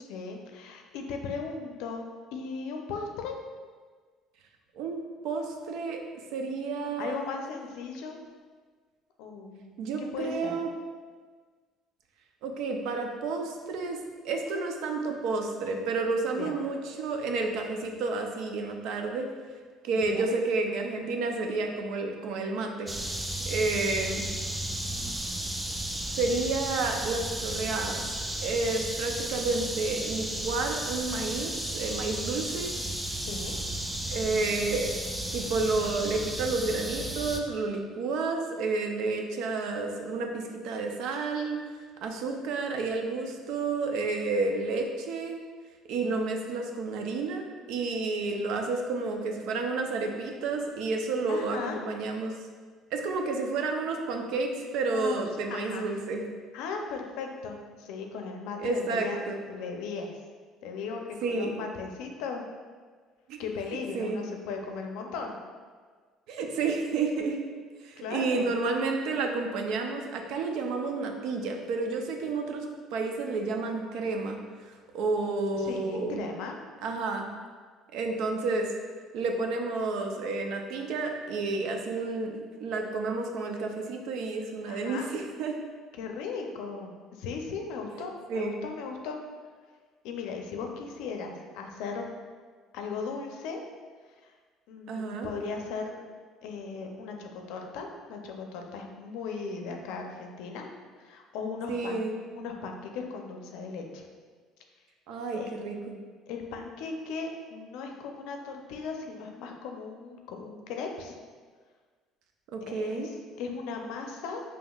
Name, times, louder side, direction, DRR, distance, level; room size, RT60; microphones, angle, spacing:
voice 1, 0.1-2.0 2.3-3.4 7.0-8.2 9.2-10.6 16.4-16.6 19.9-20.3 33.2-33.6 51.3-51.8 54.9-55.2 55.5-55.9 56.5-60.1 60.6-62.4 63.4-65.4 68.0-68.5 75.5-76.6 84.7-85.1 85.9-89.2 90.0-92.0 92.7-93.6 94.2-94.3 94.7-96.0 96.4-100.7 101.0-102.0 102.4-104.0 105.3-105.6 106.3-111.1 112.7-114.4, left 4 dB, 80° left, 3 dB, 0.5 m, -37 dB
voice 2, 4.7-6.0 6.3-7.2 9.8-10.7 12.4-14.0 14.2-19.3 19.8-22.9 23.5-24.2 26.1-28.1 28.4-32.8 34.1-34.9 35.3-41.6 42.0-45.4 45.9-47.4 47.7-52.3 52.9-56.2 58.6-59.4 61.2-61.5 63.3-63.4 63.9-64.2 66.3-67.4 67.8-74.4 74.7-76.3 76.8-77.3 77.9-78.7 79.1-85.6 88.3-88.6 94.9-95.3 101.7-102.1 105.1-105.9 112.5-113.1, right 3 dB, 70° right, 3 dB, 0.5 m, -30 dB
sound 1, 22.9-37.4, right 1 dB, 10° right, 0.3 m, -34 dB
5.2 x 2.8 x 2.3 m, 1.5 s
cardioid pair, 110°, 0 cm